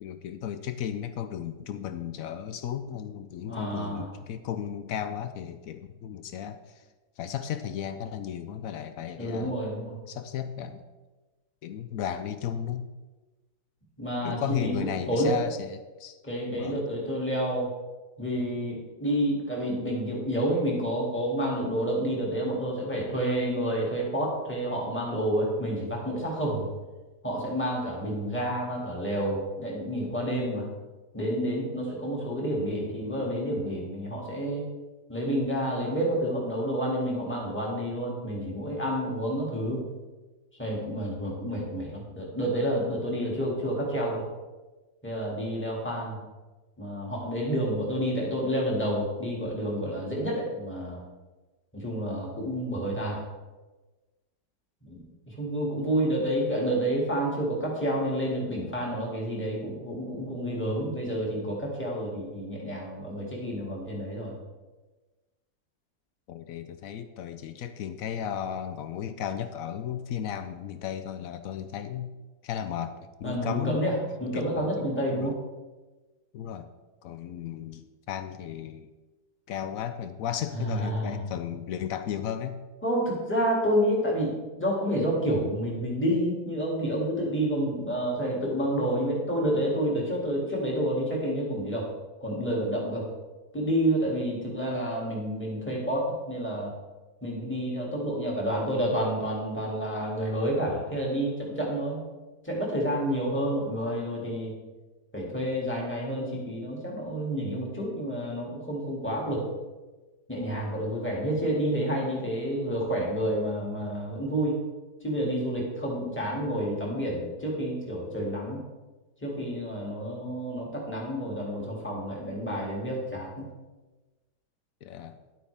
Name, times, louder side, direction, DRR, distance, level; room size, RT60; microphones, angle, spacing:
voice 1, 0.0-6.6 7.2-9.6 10.1-10.8 11.6-12.9 14.2-16.2 16.5-16.8 28.0-28.2 66.3-72.1 72.4-74.0 74.3-74.9 75.1-75.4 76.3-76.7 77.0-78.9 79.5-82.6 124.8-125.2, left 9 dB, 80° left, 10 dB, 0.7 m, -34 dB
voice 2, 3.5-4.1 9.2-9.9 14.0-14.7 15.1-15.3 16.2-17.7 18.2-26.7 27.2-30.6 31.1-34.7 35.1-39.8 40.6-44.2 45.0-46.2 46.8-51.0 51.7-53.2 54.8-55.0 55.4-64.3 73.2-75.4 80.5-81.3 82.8-91.9 92.2-93.1 93.5-96.7 97.2-102.0 102.4-104.5 105.1-109.4 110.3-114.6 115.0-118.6 119.2-123.4, equal, 5° left, -4 dB, 2.4 m, -29 dB
11.5 x 9.0 x 3.5 m, 1.2 s
omnidirectional pair, 2.0 m